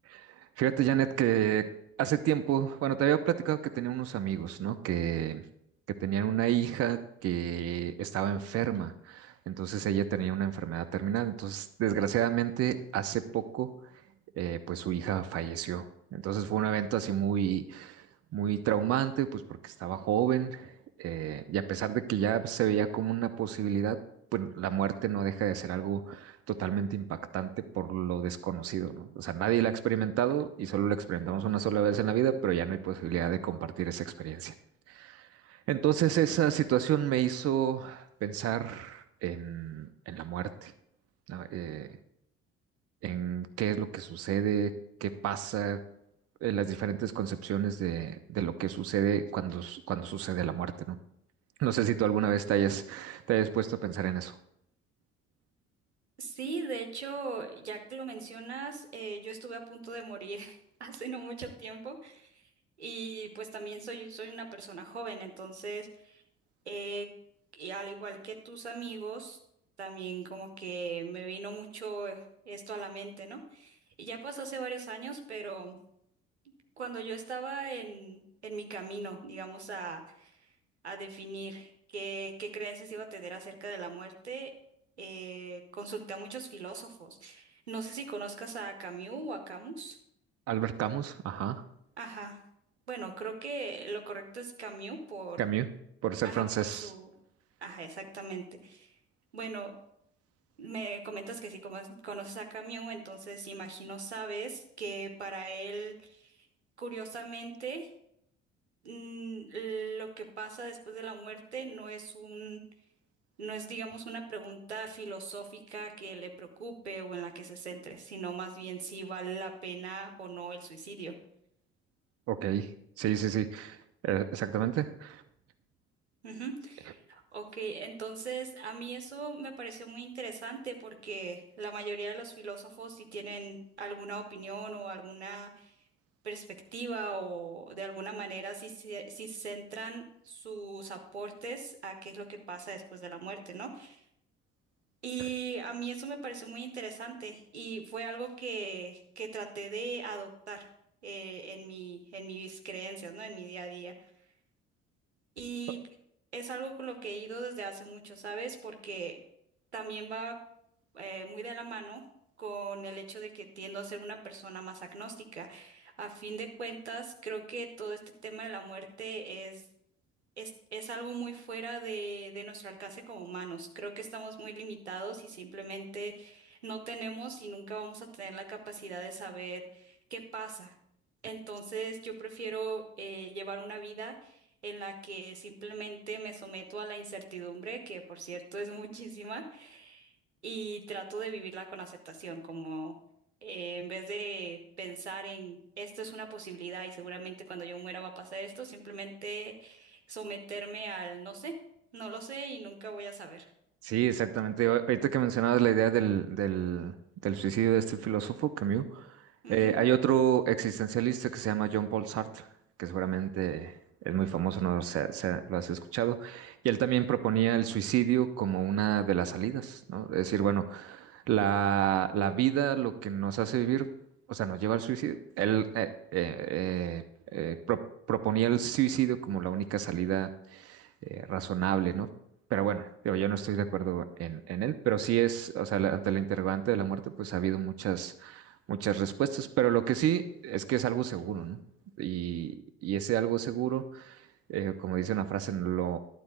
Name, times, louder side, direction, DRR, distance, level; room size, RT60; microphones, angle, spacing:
voice 1, 0.1-1.7 2.0-5.4 6.0-13.7 14.4-15.9 16.1-18.1 18.3-20.7 21.0-24.0 24.3-34.5 34.9-40.7 41.3-41.9 43.0-44.7 45.0-45.8 46.4-51.0 51.6-54.4 90.5-91.6 95.4-95.7 96.0-96.9 122.3-122.7 123.0-123.8 124.0-125.2 203.8-207.0 207.2-209.2 209.5-212.5 212.8-213.8 214.0-223.9 224.3-227.0 227.3-227.8 228.1-232.1 232.5-241.6 242.0-242.5 242.8-244.2 244.5-246.0, right 11 dB, 45° right, 10 dB, 0.7 m, -29 dB
voice 2, 56.2-62.4 62.8-66.2 66.7-67.1 67.5-69.4 69.8-75.8 76.8-80.3 80.8-84.5 85.0-90.0 92.0-92.4 92.9-95.4 96.2-97.1 97.6-98.9 99.3-99.7 100.6-106.3 106.8-107.9 108.8-112.6 113.4-121.1 126.2-135.7 136.2-136.4 136.7-144.0 145.0-150.7 151.0-153.9 155.4-155.8 156.3-159.2 159.7-160.4 160.9-162.0 162.4-169.6 170.4-180.7 181.2-190.1 190.4-193.0 193.4-201.5 201.9-203.5 209.4-209.8, right 4 dB, 90° right, 4 dB, 0.9 m, -40 dB
11.5 x 4.2 x 7.8 m, 0.74 s
figure-of-eight pair, 50°, 33 cm